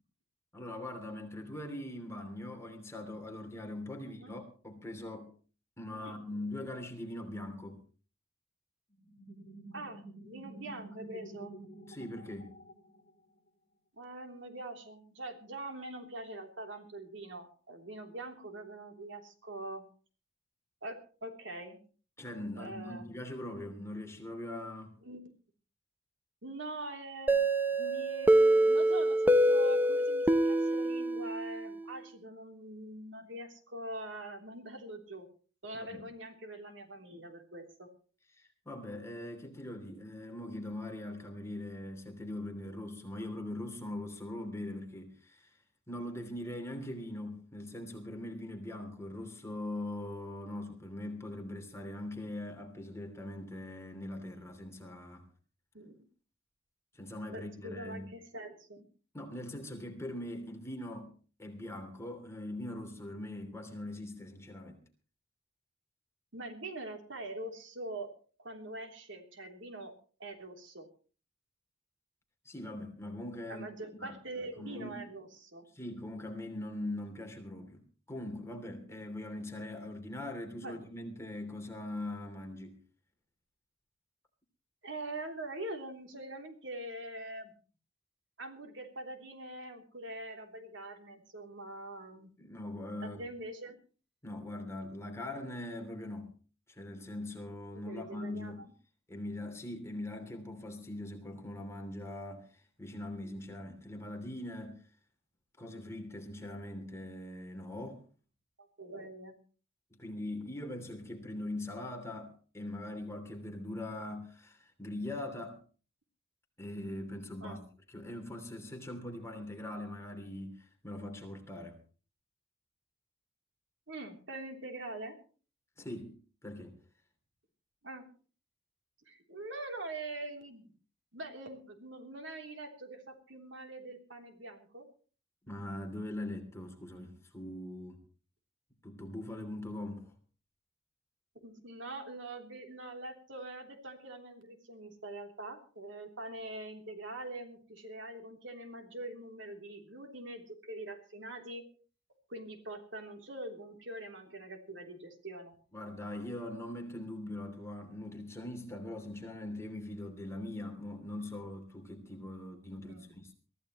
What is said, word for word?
Allora, guarda, mentre tu eri in bagno, ho iniziato ad ordinare un po' di vino. Ho preso una- due calici di vino bianco. Ah, vino bianco hai preso? Sì, perché? Eh, non mi piace. Cioè, già a me non piace in realtà tanto il vino. Il vino bianco proprio non riesco. Eh, ok. Cioè, non, non ti Eh, piace proprio, non riesci proprio a... n- no, eh, mi... non so, lo sento, è come se mi seccasse la lingua, è acido, non, non riesco a mandarlo giù. Sono una Vabbè, vergogna anche per la mia famiglia per questo. Vabbè, eh, che ti devo dire? Eh, mo chiedo magari al cameriere se te devo prendere il rosso, ma io proprio il rosso non lo posso proprio bere perché non lo definirei neanche vino, nel senso per me il vino è bianco, il rosso non lo so, per me potrebbe restare anche appeso direttamente nella terra senza, senza mai Eh, Scusa, ma in prendere... che senso? No, nel senso che per me il vino è bianco, eh, il vino rosso per me quasi non esiste, sinceramente. Ma il vino in realtà è rosso quando esce, cioè il vino è rosso. Sì, vabbè, ma La comunque, maggior ah, parte del vino è comunque, rosso. sì, comunque a me non, non piace proprio. Comunque, vabbè, eh, vogliamo iniziare a ordinare. Tu Ma- solitamente cosa mangi? eh, allora, io non- solitamente hamburger, patatine oppure roba di carne, insomma. No, A te eh, invece? no, guarda, la carne proprio no, cioè nel senso Tu non sei la mangio vegetariano? e mi dà, sì, e mi dà anche un po' fastidio se qualcuno la mangia vicino a me, sinceramente. Le patatine, cose fritte, sinceramente no. Manco quelle. Quindi io penso che prendo un'insalata e magari qualche verdura grigliata e penso Ah, basta, perché e forse se c'è un po' di pane integrale magari me lo faccio portare. mm, pane integrale? Sì, perché? Ah. No, no, eh, beh, eh, non non avevi letto che fa più male del pane bianco? Ma dove l'hai letto, scusami? Su tuttobufale punto com? No, l'ho vi- l'ho letto e ha detto anche la mia nutrizionista in realtà. Eh, Il pane integrale, multicereale, contiene maggior numero di glutine e zuccheri raffinati, quindi porta non solo il gonfiore ma anche una cattiva digestione. Guarda, io non metto in dubbio la tua nutrizionista, però sinceramente io mi fido della mia, mo non so tu che tipo di Mm. nutrizionista.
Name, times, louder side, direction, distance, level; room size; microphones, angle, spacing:
voice 1, 0.5-5.3 5.8-7.8 11.9-12.5 22.2-25.0 35.7-36.0 38.3-45.6 45.9-55.2 56.9-58.1 59.1-61.1 61.4-64.8 72.4-73.7 74.0-74.2 74.6-75.0 75.7-82.8 92.4-93.2 94.2-96.3 96.7-98.6 99.1-104.8 105.6-108.0 109.9-115.6 116.6-117.6 117.9-121.8 125.8-126.2 126.4-126.8 135.5-138.0 138.8-140.1 155.7-163.3, left 1 dB, 15° left, 3.0 m, -41 dB
voice 2, 4.0-4.3 6.0-6.2 9.7-11.6 14.0-19.8 20.8-21.8 22.6-23.1 25.0-25.2 26.4-27.4 27.8-35.3 35.6-37.9 55.7-56.1 57.3-58.9 66.3-68.1 68.4-69.9 70.2-70.9 73.5-75.7 80.6-80.8 84.8-87.5 88.4-92.3 93.0-93.8 97.7-98.7 108.6-109.4 117.4-117.7 123.9-125.2 127.8-128.1 129.0-130.7 131.1-134.8 141.4-151.6 152.3-155.5 162.8-163.1, right 2 dB, 65° right, 3.3 m, -44 dB
sound 1, 8.9-13.4, right 1 dB, 40° left, 3.6 m, -50 dB
sound 2, 27.3-32.0, right 1 dB, 10° right, 0.8 m, -26 dB
23.5 x 15.0 x 3.1 m
head